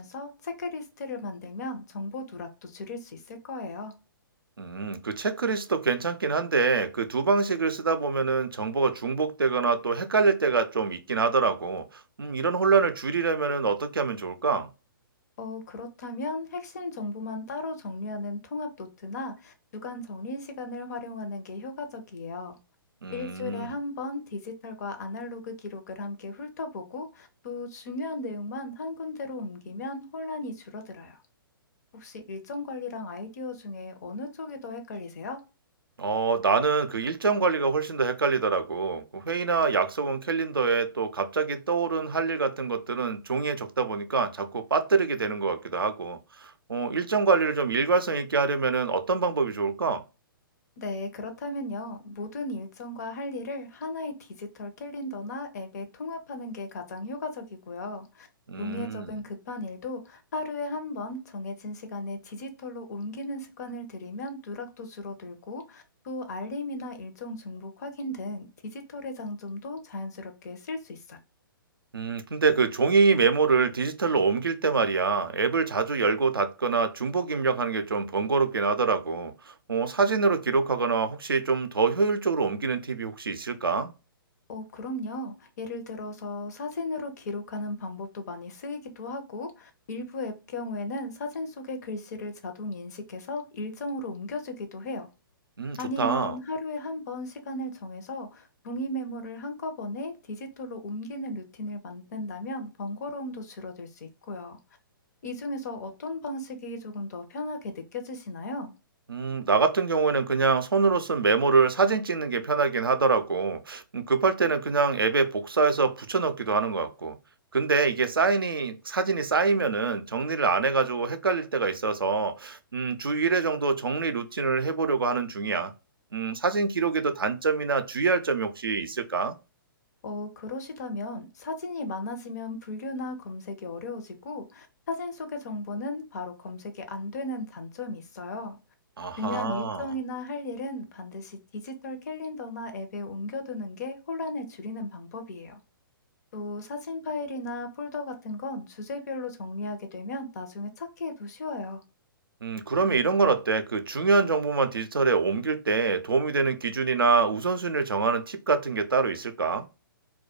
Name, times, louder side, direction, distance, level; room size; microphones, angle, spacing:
voice 1, 0.0-3.9 15.4-22.6 23.1-31.2 31.9-35.4 50.8-58.3 58.6-71.2 84.5-95.1 95.8-104.6 105.2-108.7 130.0-138.6 139.2-145.6 146.3-151.8, left 2 dB, 45° left, 0.6 m, -36 dB
voice 2, 4.6-11.8 12.2-14.7 23.0-23.7 36.0-50.0 58.5-59.1 71.9-83.9 95.6-96.3 109.1-117.2 117.5-125.7 126.1-129.4 139.0-139.9 152.4-159.7, right 4 dB, 75° right, 0.4 m, -25 dB
2.2 x 2.1 x 2.7 m
figure-of-eight pair, 120°, 12 cm